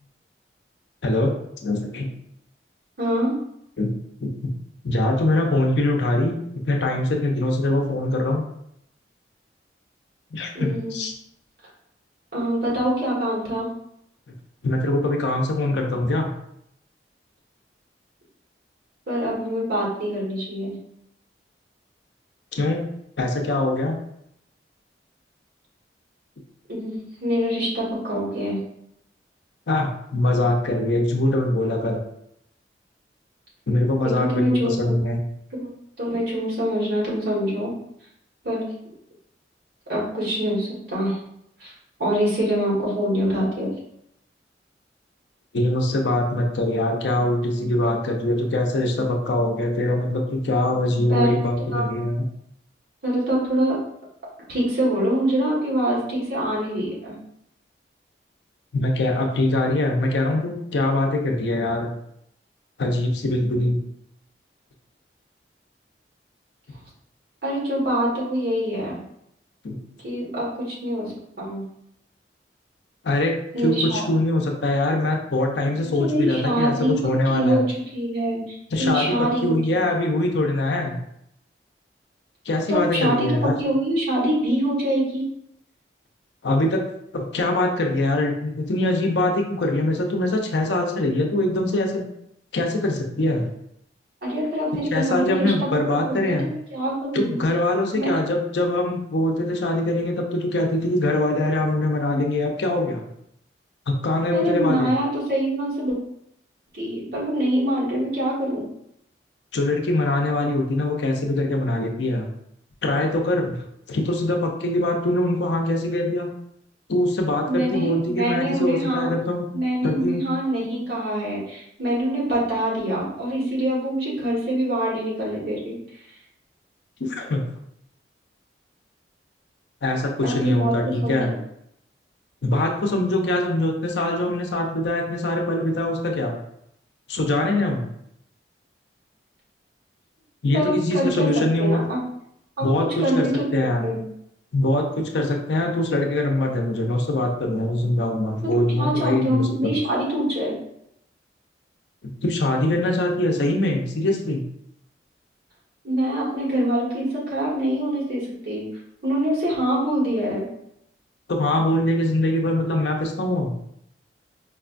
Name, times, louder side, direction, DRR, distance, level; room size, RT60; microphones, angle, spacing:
voice 1, 1.6-2.1 3.8-4.3 4.8-6.3 6.7-8.4 10.3-11.1 14.6-16.3 22.5-22.8 23.2-24.0 29.7-32.0 33.7-35.2 45.5-52.2 58.7-61.9 62.8-63.8 69.6-69.8 73.0-76.7 77.0-77.6 78.7-81.0 82.5-83.6 86.4-86.8 87.1-92.0 92.5-93.5 94.9-96.5 97.1-103.0 103.9-104.9 109.5-112.3 112.8-116.3 116.9-119.5 119.8-120.2 127.0-127.4 129.8-131.3 132.4-136.4 137.1-137.9 140.4-141.8 142.6-143.3 143.5-143.9 144.5-149.7 152.0-154.4 161.3-163.5, left 1 dB, 80° left, 2 dB, 0.6 m, -23 dB
voice 2, 3.0-3.3 10.5-11.0 12.3-13.7 19.1-20.7 26.7-28.6 34.0-35.0 35.5-35.7 36.0-37.7 38.4-38.6 39.9-41.2 41.6-41.7 42.0-43.7 51.1-51.3 51.7-51.9 53.0-53.7 54.5-57.1 67.4-69.0 70.0-71.6 73.5-74.1 76.0-76.9 77.3-77.6 77.9-79.4 82.7-83.3 83.6-85.2 94.2-95.7 96.0-97.4 97.9-98.1 104.3-105.9 106.7-108.7 117.5-119.1 119.5-125.7 130.2-130.7 131.0-131.4 140.5-141.3 141.6-142.0 142.6-142.7 143.0-143.5 143.8-144.0 148.5-150.5 155.8-158.6 159.0-160.5, equal, 60° right, -6 dB, 1.5 m, -24 dB
4.7 x 2.3 x 2.5 m, 0.74 s
head